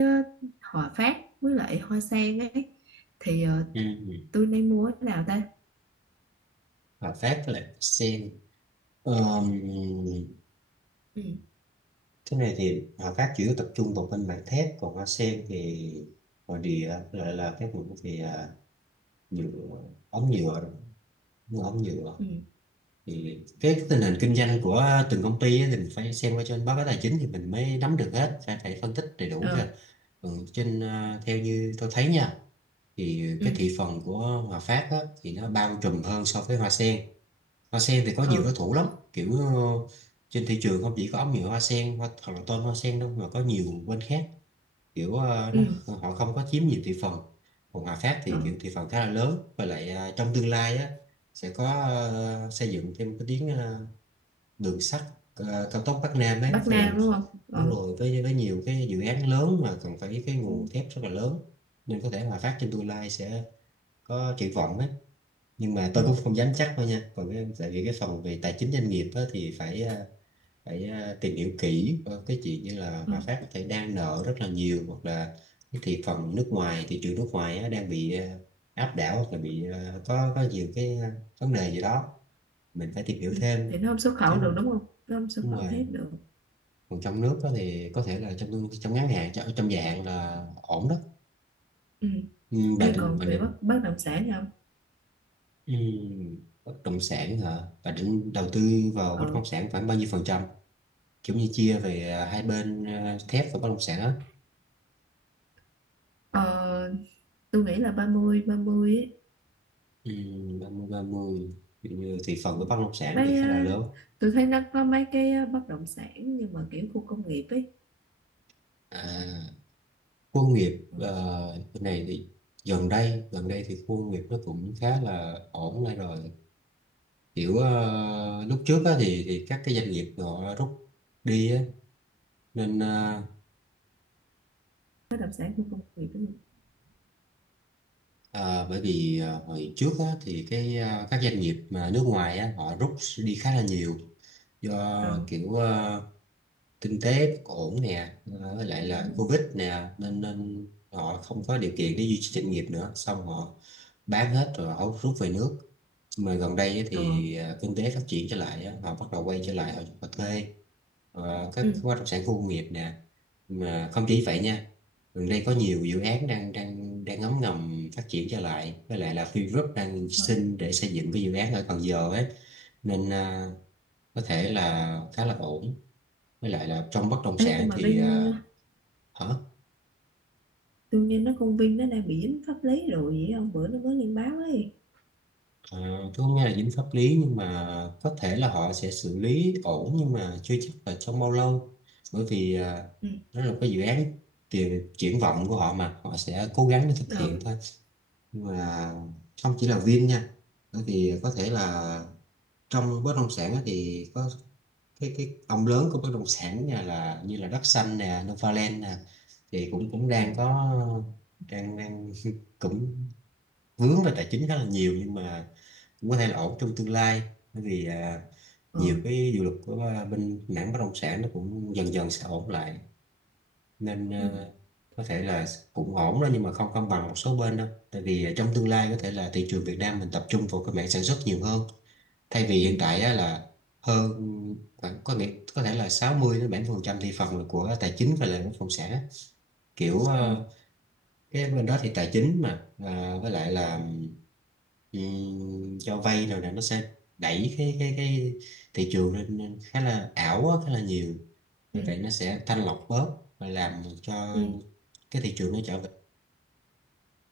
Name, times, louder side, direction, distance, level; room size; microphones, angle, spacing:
voice 1, 0.0-2.7 3.2-3.7 4.3-5.5 11.2-11.4 22.2-22.4 29.4-29.7 33.4-33.6 38.3-38.5 45.5-45.8 48.3-48.5 56.5-57.8 60.4-60.7 66.0-66.2 73.1-73.3 83.3-86.2 92.0-92.3 92.8-94.5 99.2-99.4 106.3-107.1 107.5-109.1 112.6-112.7 113.1-113.8 114.2-117.7 120.9-121.0 135.1-136.4 145.0-145.3 149.1-149.2 156.9-157.2 161.6-161.9 170.2-170.3 177.4-178.4 180.9-184.7 193.0-193.2 197.1-197.4 210.2-210.4 218.7-219.0 224.2-224.5 232.6-232.9 240.2-240.4 251.7-251.9 254.3-254.6, right 2 dB, 80° right, 0.8 m, -27 dB
voice 2, 3.7-4.3 7.0-8.4 9.0-10.4 12.3-16.1 16.5-18.5 19.3-20.9 21.5-22.2 23.1-29.7 30.2-32.4 33.0-37.1 37.7-40.0 40.3-44.3 45.0-47.2 47.7-51.0 51.3-53.9 54.6-57.0 57.5-61.4 61.9-63.5 64.1-64.9 65.6-70.1 70.7-75.3 75.7-78.4 78.8-82.1 82.7-83.7 84.3-84.5 85.4-85.9 86.9-91.1 92.5-93.5 95.7-100.5 101.2-104.2 110.0-111.6 111.8-113.9 118.9-119.6 120.3-122.3 122.6-126.3 127.4-130.8 131.2-131.7 132.5-133.3 138.3-146.1 146.8-155.6 156.2-160.5 161.1-163.0 163.5-164.6 165.1-173.6 174.1-175.8 176.4-178.3 179.1-179.4 185.7-191.7 192.1-192.9 193.3-194.2 194.5-197.7 198.3-200.3 200.7-202.2 202.7-204.4 205.0-209.0 209.5-211.1 211.4-213.1 213.8-217.3 217.5-218.5 218.8-222.8 223.8-224.5 225.0-231.7 232.3-233.5 233.8-239.3 239.8-240.5 241.3-244.2 244.9-246.9 247.2-251.2 251.7-254.6 255.1-255.9, right 1 dB, 40° right, 1.3 m, -28 dB
12.5 x 7.0 x 7.7 m
head